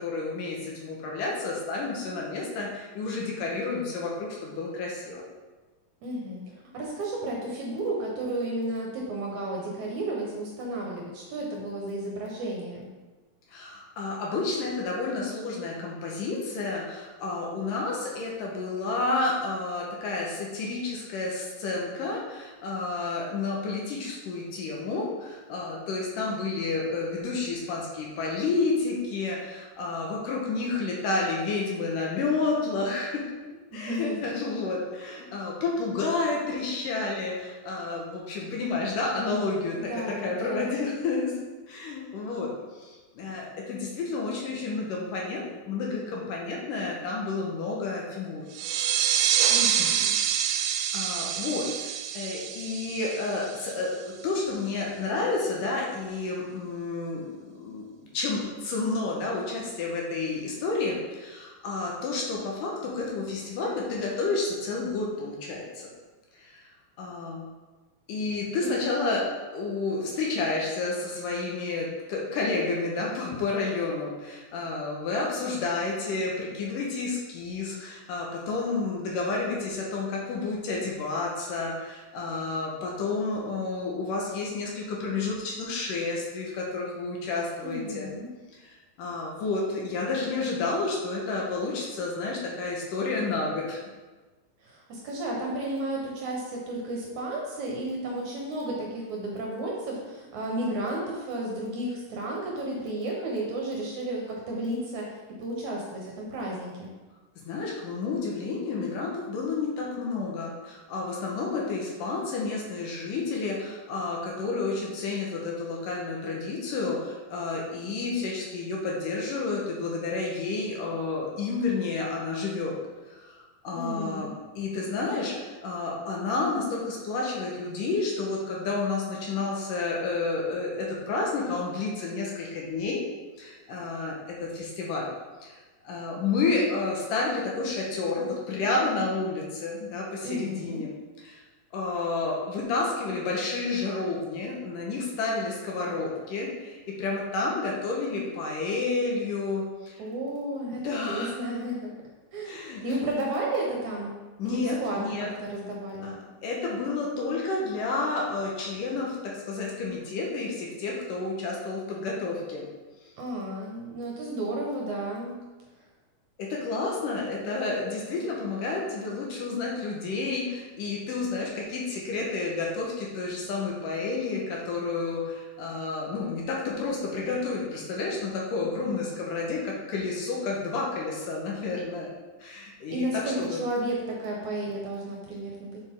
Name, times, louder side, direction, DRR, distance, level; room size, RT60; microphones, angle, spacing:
voice 1, 0.0-5.2 13.5-33.2 33.7-41.3 41.7-48.4 50.4-50.7 50.9-65.9 66.3-66.7 67.0-67.5 68.1-69.3 69.5-88.1 88.6-93.8 107.4-122.8 123.1-124.3 124.6-133.0 133.4-135.1 135.4-135.6 135.8-140.9 141.2-141.4 141.7-150.0 150.8-151.3 152.4-153.0 154.4-155.3 156.0-162.7 166.4-182.1 182.4-183.6, left 3 dB, 75° left, -2 dB, 2.7 m, -30 dB
voice 2, 6.0-6.4 6.7-12.9 33.7-34.2 39.8-40.9 49.5-50.2 68.6-68.7 87.6-88.3 94.6-106.9 123.7-124.3 140.2-140.9 150.0-151.9 152.3-154.1 154.5-155.0 155.4-156.2 163.2-165.4 182.9-185.8, right 1 dB, 65° right, -1 dB, 2.3 m, -32 dB
sound 1, 48.5-53.9, right 9 dB, 85° right, 1.6 m, -26 dB
7.8 x 6.7 x 3.7 m, 1.3 s
omnidirectional pair, 3.9 m